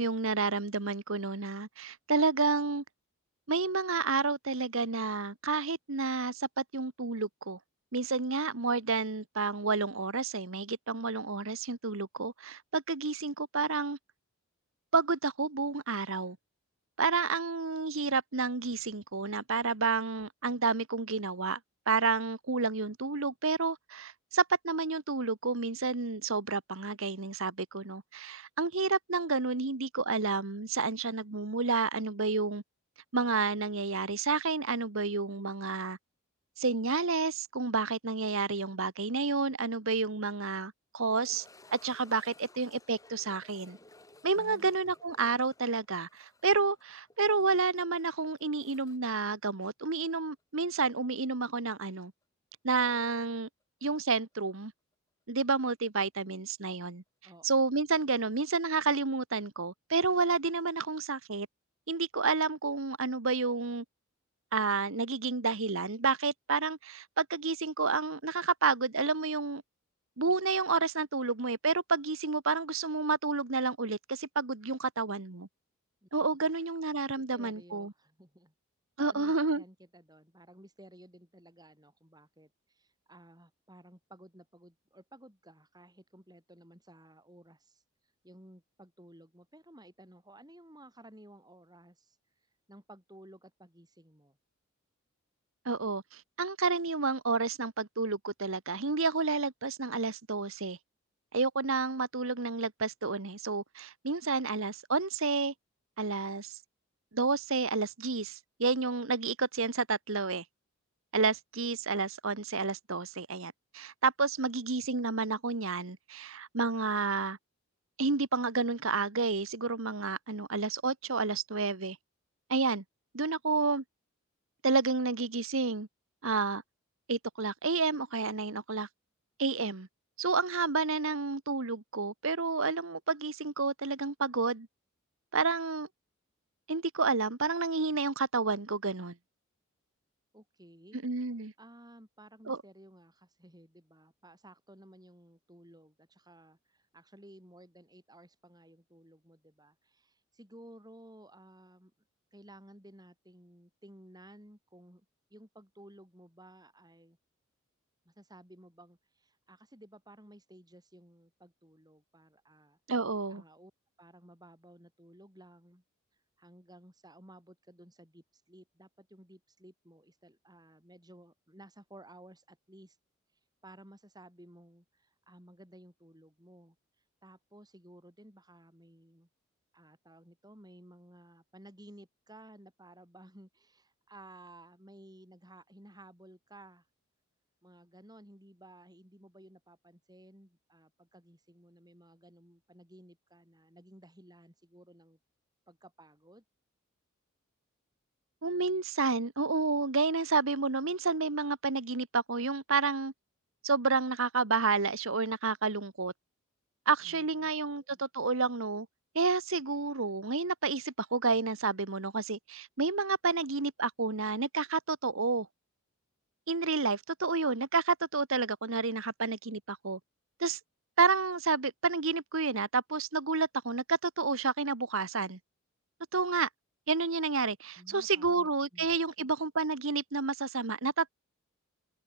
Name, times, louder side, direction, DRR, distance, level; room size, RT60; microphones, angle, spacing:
voice 1, 0.0-2.8 3.5-7.6 7.9-14.0 14.9-16.4 17.0-21.6 21.9-32.6 33.1-36.0 36.6-41.4 41.7-43.8 44.2-52.1 52.6-53.5 53.8-54.7 55.3-57.0 57.4-61.5 61.9-63.8 64.5-69.6 70.2-75.5 76.1-77.9 79.0-79.6 95.6-100.8 101.3-105.5 106.0-106.6 107.1-110.4 111.1-117.4 118.0-122.0 122.5-122.8 123.1-123.8 124.6-125.9 126.2-126.6 127.1-128.9 129.4-129.9 130.2-134.7 135.3-135.9 136.7-139.1 141.0-141.5 142.5-142.6 162.9-163.4 198.4-203.1 203.6-206.1 206.9-208.9 209.1-215.5 216.5-220.0 220.4-220.6 221.0-225.4 226.1-226.5 226.9-231.1, right 4 dB, 65° right, 1.3 m, -30 dB
sound 1, 41.2-50.1 50.4-50.5 51.1-51.2 53.8-53.9, left 2 dB, 15° left, 7.9 m, -59 dB
voice 2, 44.4-44.7 57.2-57.4 76.0-76.1 77.1-78.5 79.0-94.4 114.5-114.7 140.3-141.0 141.6-151.9 152.3-157.2 158.0-162.8 163.3-163.7 164.0-165.8 166.1-173.0 173.6-176.8 177.2-179.3 179.7-186.9 187.6-195.2 195.7-196.4 207.0-208.0 227.8-229.3, right 1 dB, 20° right, 6.3 m, -56 dB
open air
head